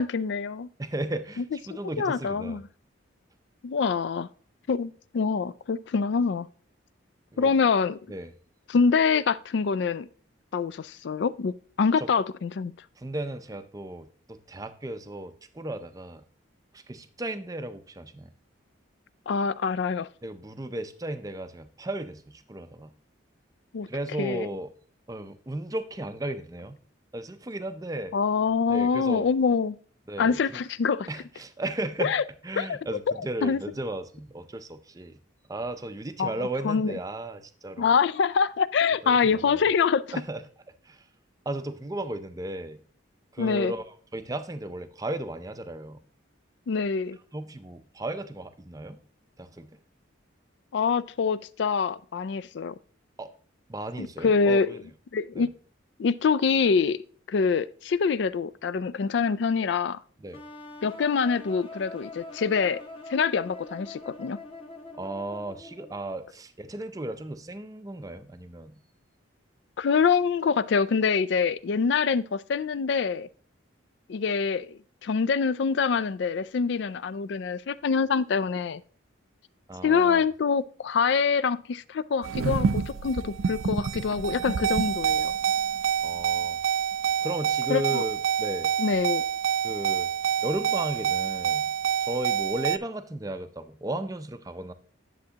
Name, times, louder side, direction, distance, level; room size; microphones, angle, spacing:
voice 1, 0.0-0.7 1.7-2.7 3.6-4.3 4.7-6.5 7.4-8.0 8.7-10.1 10.5-12.7 19.3-20.1 23.7-23.9 24.2-24.5 28.1-29.8 30.2-31.1 32.0-32.2 32.6-33.0 33.4-33.6 36.2-36.3 36.6-37.0 37.8-40.0 43.4-43.7 46.7-47.2 50.7-52.7 54.0-54.8 55.1-55.5 56.0-57.0 57.3-60.0 60.8-62.8 63.1-64.4 69.8-73.3 74.1-78.8 79.8-85.3 87.7-88.0 88.8-89.2, left 5 dB, 60° left, 0.3 m, -25 dB
voice 2, 0.8-2.6 7.3-7.5 8.1-8.3 12.0-12.1 13.0-16.2 16.7-18.3 20.2-22.9 23.9-24.7 25.1-26.8 27.1-28.2 28.7-29.3 30.1-30.6 31.1-32.1 32.4-35.2 35.5-37.9 39.0-39.6 40.1-40.4 40.8-41.0 41.5-42.8 43.3-46.0 47.3-49.0 49.4-49.8 53.2-53.3 53.7-54.6 55.3-55.5 60.2-60.4 64.9-68.8 79.7-80.2 86.0-86.6 87.2-88.7 89.6-90.1 90.4-91.7 92.0-94.7, right 1 dB, 15° right, 0.5 m, -35 dB
sound 1, 60.3-66.1, left 2 dB, 25° left, 1.0 m, -43 dB
Various Int. Car Noises, 82.2-92.8, right 8 dB, 85° right, 0.4 m, -27 dB
10.0 x 7.2 x 2.8 m
head